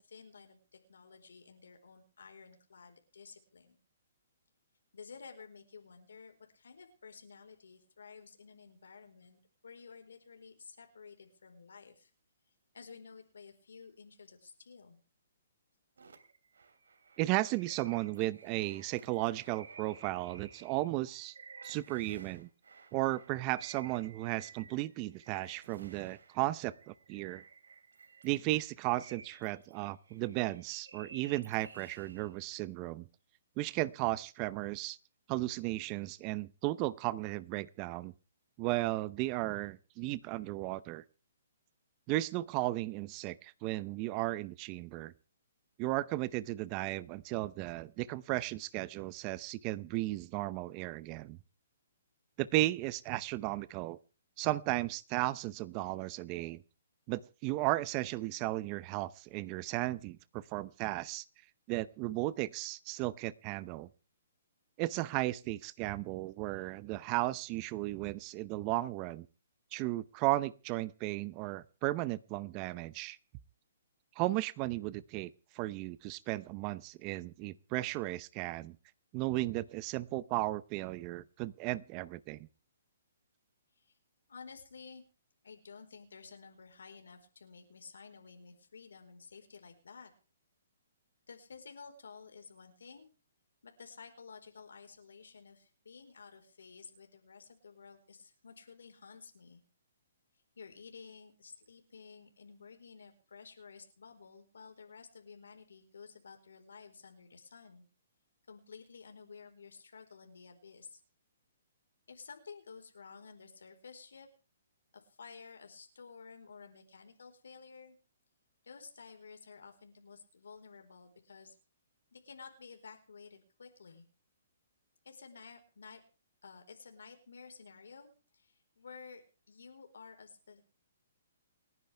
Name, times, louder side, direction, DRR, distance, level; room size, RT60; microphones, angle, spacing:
voice 1, 0.0-3.8 4.9-12.1 12.7-15.0 83.8-84.0 84.3-85.0 85.4-90.1 91.3-93.1 93.6-99.6 100.6-107.9 108.5-111.0 112.1-114.3 114.9-118.0 118.6-121.6 122.1-124.0 125.0-126.0 126.4-128.1 128.3-129.2 129.5-130.6, left 5 dB, 85° left, 5 dB, 4.4 m, -53 dB
sound 1, 16.0-32.6, right 5 dB, 85° right, 3.0 m, -55 dB
voice 2, 17.2-21.3 21.6-22.5 22.9-27.4 28.2-33.1 33.6-35.0 35.3-38.1 38.6-41.0 42.1-45.1 45.8-51.4 52.4-54.0 54.4-56.6 57.1-61.2 61.7-63.9 64.8-69.3 69.7-73.2 74.2-78.8 79.1-82.5, right 18 dB, 25° right, 18 dB, 0.7 m, -35 dB
29.0 x 10.5 x 3.4 m, 0.35 s
hypercardioid pair, 155°, 0 cm